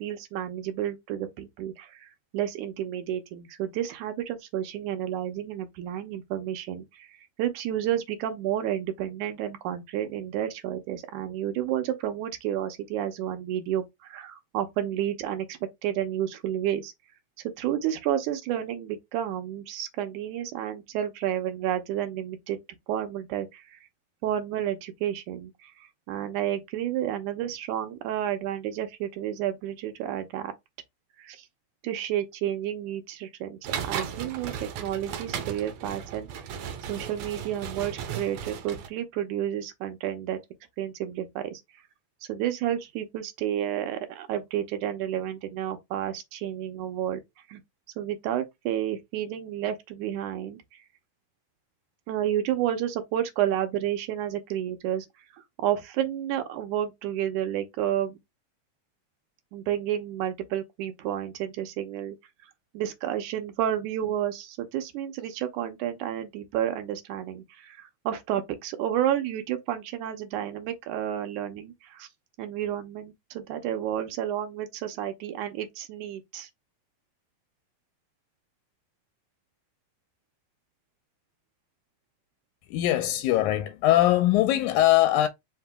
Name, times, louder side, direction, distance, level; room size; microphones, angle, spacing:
voice 1, 0.0-7.1 7.4-16.9 17.6-22.6 22.9-23.8 24.2-25.7 26.1-30.5 31.2-31.5 31.8-36.3 36.9-40.4 40.8-41.6 42.3-47.2 47.5-47.6 48.0-50.8 52.1-55.1 55.3-58.2 59.5-62.2 62.7-72.1 72.4-76.5, right 11 dB, 90° right, 2.3 m, -31 dB
sound 1, 33.6-38.9, right 8 dB, 75° right, 1.8 m, -36 dB
voice 2, 82.7-85.3, left 14 dB, 90° left, 2.0 m, -21 dB
5.1 x 2.9 x 3.4 m
omnidirectional pair, 3.4 m